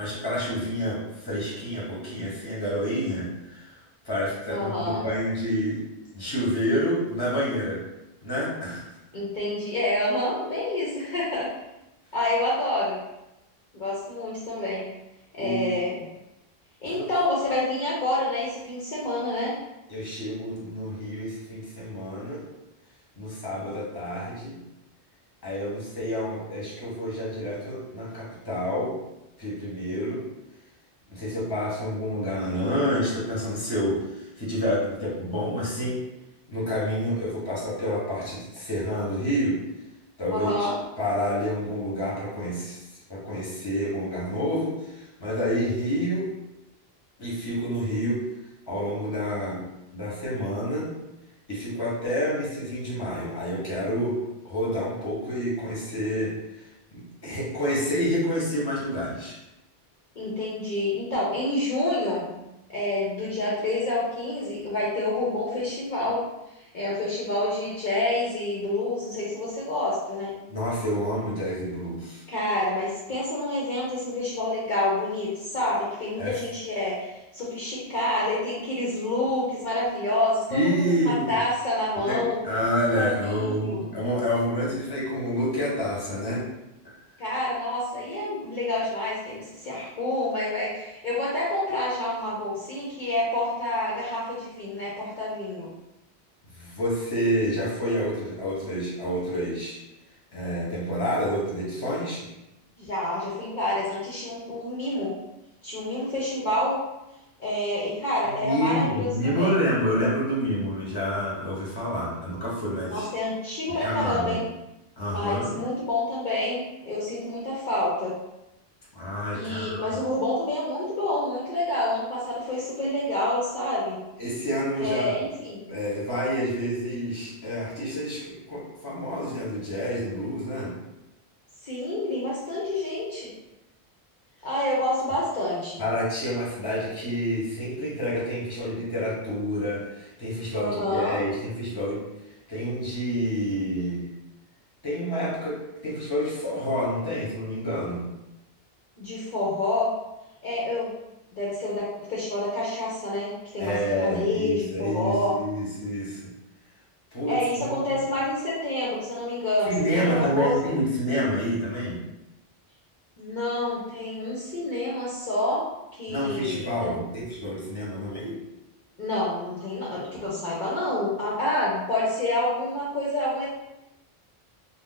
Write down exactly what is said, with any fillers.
Mas aquela chuvinha fresquinha, pouquinho assim, a garoinha, parece que tá tomando Aham. banho de de chuveiro na banheira, né. Entendi. É, aham, bem isso. Ah, eu adoro. Gosto muito também. E Eh, então você vai vir agora, né, esse fim de semana, né? Eu chego no Rio esse fim de semana, no sábado à tarde, aí eu não sei aon acho que eu vou já direto na capital, pri primeiro, não sei se eu passo em algum lugar antes, tô pensando se eu se tiver um tempo bom, assim, no caminho eu vou passar pela parte serrana do Rio, talvez Aham. parar ali em algum lugar pra conhec pra conhecer algum lugar novo, mas aí Rio, e fico no Rio ao longo da da semana, e fico até o iniciozinho de maio. Aí eu quero rodar um pouco e conhecer re conhecer e reconhecer mais lugares. Entendi. Então, em junho, eh, do dia treze ao quinze, vai ter o Bourbon Festival. É um festival de jazz e blues, não sei se você gosta, né. Nossa, eu amo jazz e blues. Cara, mas pensa num evento, assim, um festival legal, bonito, sabe, que tem muita É gente, eh, sofisticada e tem aqueles looks maravilhosos, todo mundo com uma Ih, taça na le mão. olha, É é o lindo. é o é o momento de sair com o look e a taça, né. Cara, nossa, aí é legal demais, que aí você se arruma e vai eu vou até comprar já uma bolsinha que é porta garrafa de vinho, né, porta-vinho. Você já foi a outro a outras a outras, eh, temporadas, outras edições? Já, já fui em várias. Antes tinha um um Mimo, tinha um Mimo Festival, eh, e cara, era Mimo, maravilhoso Mimo eu também. lembro, eu lembro do Mimo, já ouvi falar, eu nunca fui, mas Nossa, é antigo me pra caramba, hein, amarro. mas Aham. muito bom também, eu sinto muita falta. Ai, E mas o caramba. Bourbon também é muito bom, muito legal. Ano passado foi super legal, sabe. Esse ano já, Eh, enfim. eh, vai às vezes, eh, artistas co famosos, né, do jazz, do blues, né. Sim, tem bastante gente. Ah, eu gosto bastante. Paraty é uma cidade que sempre entrega, tem festival de literatura, tem festival de Aham. jazz, tem festival tem de tem uma época que tem festival de forró, não tem, se eu não me engano? De forró? É, eu deve ser o da o festival da cachaça, né, que tem mais É, sertanejo, isso, é isso, forró. isso, isso. É, Putz, isso muito acontece mais em setembro, se eu não me engano, setembro, Cinema também, tem agosto. muito cinema aí também? Não, tem um cinema só Não, que é festival, tem festival de cinema também? Não, não tem não, que eu saiba não. Ah ah, pode ser alguma coisa, alguma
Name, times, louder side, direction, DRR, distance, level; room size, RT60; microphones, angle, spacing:
voice 1, 0.0-3.7 4.0-5.8 6.1-7.8 8.2-8.9 15.4-15.7 16.9-17.1 19.9-22.4 23.2-24.6 25.4-29.0 29.4-30.2 31.1-36.0 36.5-39.6 40.2-40.7 41.0-42.8 43.1-46.3 47.2-48.2 48.7-49.6 49.9-50.9 51.5-54.2 54.4-59.4 70.5-72.2 76.2-76.4 80.5-81.3 82.0-86.5 96.5-99.8 100.3-102.3 108.2-113.1 113.7-114.4 115.0-115.5 118.9-120.0 124.2-125.1 125.7-130.7 135.8-142.0 142.5-144.1 144.8-145.6 145.8-148.1 153.6-156.3 157.1-157.8 159.7-162.0 166.1-168.4, equal, 25° left, -6 dB, 0.9 m, -28 dB
voice 2, 4.5-5.0 9.1-11.5 12.1-13.0 13.7-14.8 15.3-16.1 16.8-19.6 40.3-40.7 60.2-62.4 62.7-66.2 66.7-70.3 72.3-82.4 82.9-83.9 87.2-95.7 102.8-105.1 105.6-106.8 107.4-109.6 112.9-114.4 115.1-118.2 119.3-124.0 124.8-125.7 131.6-133.3 134.4-135.8 140.5-141.2 149.0-149.9 150.4-150.9 151.3-155.4 157.3-160.8 163.2-165.6 165.9-167.0 169.0-173.5, left 1 dB, 55° left, -7 dB, 0.8 m, -28 dB
2.5 x 2.1 x 3.8 m, 0.93 s
omnidirectional pair, 1.0 m